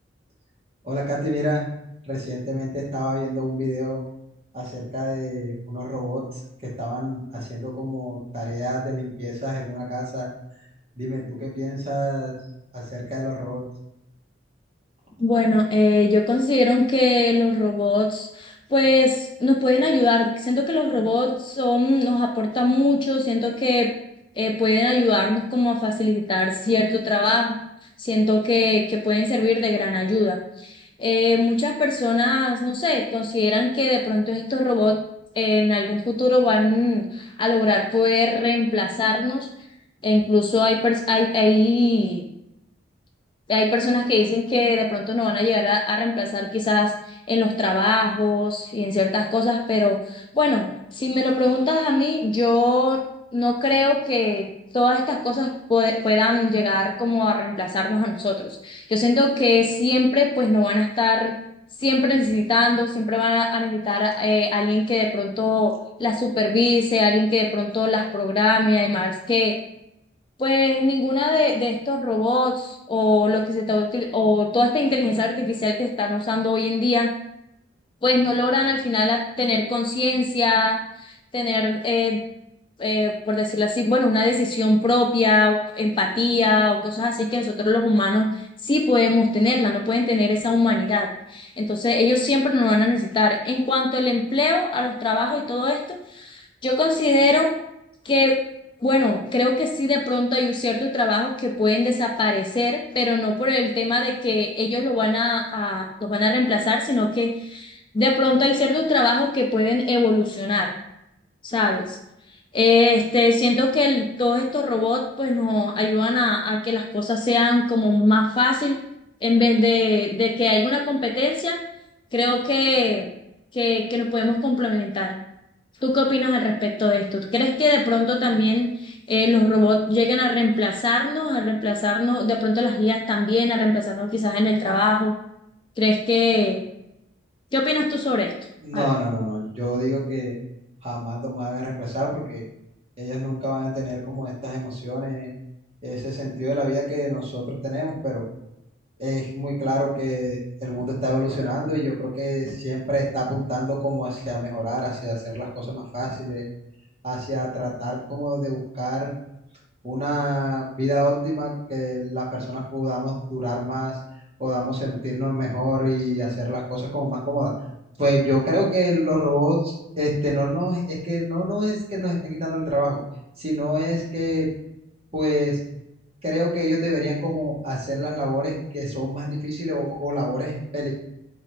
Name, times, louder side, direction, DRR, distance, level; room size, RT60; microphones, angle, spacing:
voice 1, 0.8-1.7 2.1-4.0 4.5-6.2 6.8-10.3 10.9-12.3 12.7-13.6 138.6-140.3 140.8-142.4 143.0-145.3 145.8-148.2 149.0-156.4 157.0-159.1 159.8-164.0 164.4-167.5 168.0-173.0 173.4-174.5 175.1-175.6 176.2-180.9, equal, 35° right, -4 dB, 1.4 m, -26 dB
voice 2, 15.2-23.9 24.4-27.6 28.0-35.0 35.4-39.5 40.0-42.2 43.5-53.0 53.3-61.3 61.8-69.6 70.4-77.1 78.0-82.2 82.8-97.5 98.1-98.4 98.8-110.7 111.4-112.0 112.5-118.8 119.2-121.6 122.1-123.1 123.5-125.2 125.8-135.1 135.8-136.6 137.5-138.3 138.7-138.9, left 2 dB, 25° left, 2 dB, 0.4 m, -21 dB
4.2 x 3.8 x 3.2 m, 0.83 s
head